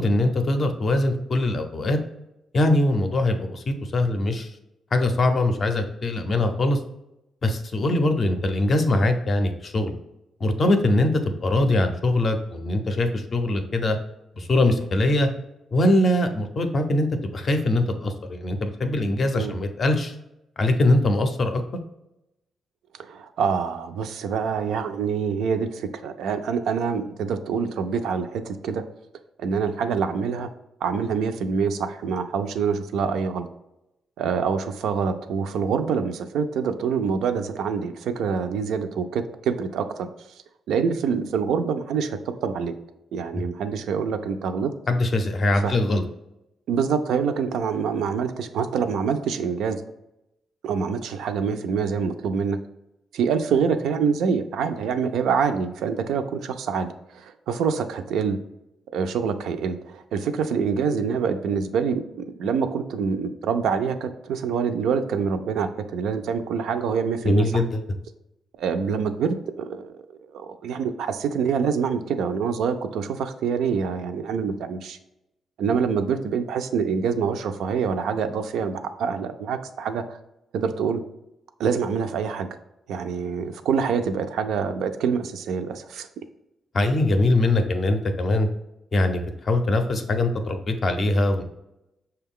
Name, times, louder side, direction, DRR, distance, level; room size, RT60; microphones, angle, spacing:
voice 1, 0.0-2.0 2.5-4.5 4.9-6.8 7.4-9.9 10.4-14.0 14.4-15.3 15.7-20.1 20.6-21.6 43.3-43.4 44.9-46.0 67.2-67.8 86.7-88.5 88.9-91.4, left 1 dB, 30° left, 7 dB, 0.5 m, -22 dB
voice 2, 23.0-28.8 29.4-30.5 30.8-33.5 34.2-40.1 40.7-42.7 43.1-44.7 45.6-45.7 46.7-49.8 50.6-52.6 53.1-58.4 58.9-67.6 68.6-69.9 70.3-75.0 75.6-80.2 80.5-81.0 81.6-82.5 82.9-86.1, right 6 dB, 80° right, 8 dB, 0.4 m, -26 dB
6.2 x 2.3 x 3.6 m, 0.88 s
cardioid pair, 175°, 0 cm